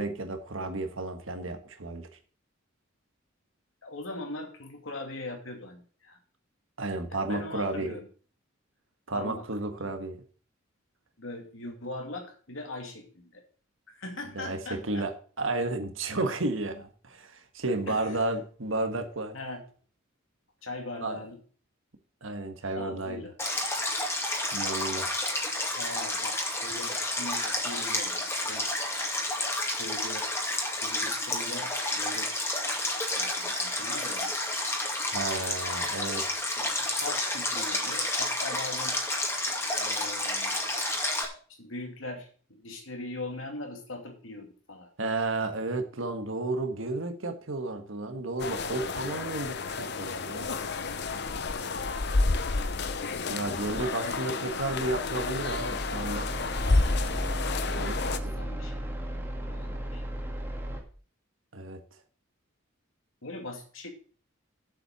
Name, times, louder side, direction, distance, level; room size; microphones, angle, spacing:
voice 1, 0.0-2.1 6.8-8.0 9.1-10.2 14.3-19.4 21.0-21.2 22.2-23.3 24.5-25.1 35.1-36.5 45.0-50.5 53.3-56.3 57.7-58.4 61.5-61.8, right 2 dB, 80° right, 1.5 m, -32 dB
voice 2, 3.8-6.2 7.1-8.1 9.1-9.5 9.8-9.9 11.2-13.4 13.9-15.1 17.7-18.2 19.3-19.6 20.6-21.4 22.7-23.4 25.7-28.7 29.7-30.3 30.8-32.4 33.2-34.4 36.6-39.0 39.8-40.6 41.5-44.9 53.7-55.0 58.0-58.8 59.5-60.0 63.2-63.9, left 2 dB, 75° left, 2.6 m, -40 dB
Stream, 23.4-41.2, left 1 dB, 15° left, 2.1 m, -30 dB
Maharaj Market Krabi Thailand, 48.4-58.2, left 3 dB, 55° left, 0.8 m, -30 dB
sound 1, 55.1-60.8, equal, 10° right, 1.9 m, -34 dB
7.7 x 7.7 x 6.8 m
head